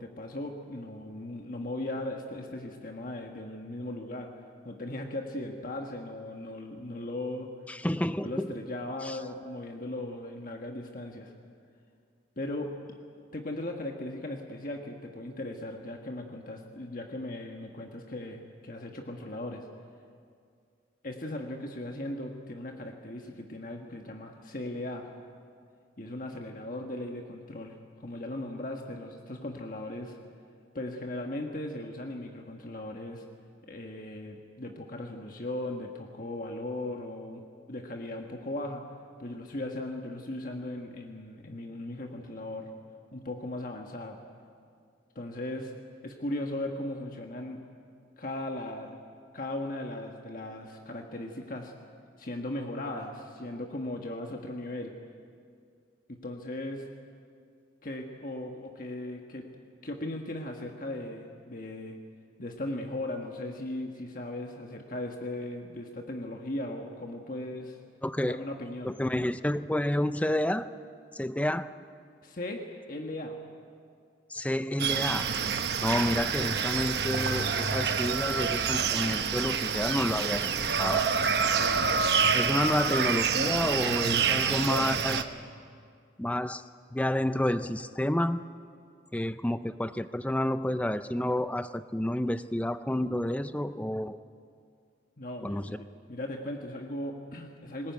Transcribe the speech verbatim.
De paso, no, no movía este, este sistema de, de un mismo lugar, no tenía que accidentarse, no, no, no, lo, no lo estrellaba moviéndolo en largas distancias. Pero te cuento la característica en especial que te puede interesar, ya que me, contaste, ya que me, me cuentas que, que has hecho controladores. Este desarrollo que estoy haciendo tiene una característica y tiene algo que se llama C L A, y es un acelerador de ley de control. Como ya lo nombraste, los, estos controladores pues generalmente se usan en microcontroladores eh, de poca resolución, de poco valor o de calidad un poco baja. Pues yo lo estoy, haciendo, yo lo estoy usando en, en, en un microcontrolador un poco más avanzado. Entonces es curioso ver cómo funcionan cada, la, cada una de las, de las características siendo mejoradas, siendo como llevadas a otro nivel. Entonces, ¿qué, o, o qué, qué, qué opinión tienes acerca de, de, de estas mejoras? No sé si, si sabes acerca de, este, de esta tecnología o cómo puedes lo que, dar una opinión. Lo que me dijiste fue un C D A, C T A. C L A. C L A. No, mira que justamente esas siglas de ese componente de lo que sea no lo había escuchado. ¿Es una nueva tecnología o es algo más... más ya dentro del sistema, que como que cualquier persona no lo puede saber sino hasta que uno investiga a fondo de eso o no, o no sé? Mira, te cuento, es algo, es algo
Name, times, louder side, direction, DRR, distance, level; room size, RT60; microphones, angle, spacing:
voice 1, 0.0-4.3 4.6-7.5 8.2-11.3 12.4-12.7 13.3-19.6 21.0-25.1 26.0-30.2 30.7-33.2 33.7-37.4 37.7-38.8 39.2-42.7 43.1-44.2 45.1-45.7 46.0-47.6 48.2-49.0 49.3-51.7 52.2-54.9 56.1-56.8 57.8-59.5 59.8-62.0 62.4-67.8 68.3-68.9 72.2-72.6 72.9-73.4 95.2-97.9, left 1 dB, 50° left, 2 dB, 1.5 m, -37 dB
voice 2, 7.7-8.5 9.0-9.2 68.0-68.4 68.8-70.7 71.1-71.7 74.3-75.3 75.8-81.1 82.3-85.3 86.2-86.6 86.9-88.4 89.1-94.2 95.4-95.7, left 1 dB, 10° left, 12 dB, 0.5 m, -29 dB
Village jungle morning, 74.8-85.2, right 6 dB, 60° right, 1.0 m, -27 dB
20.5 x 20.0 x 9.3 m, 2.3 s
head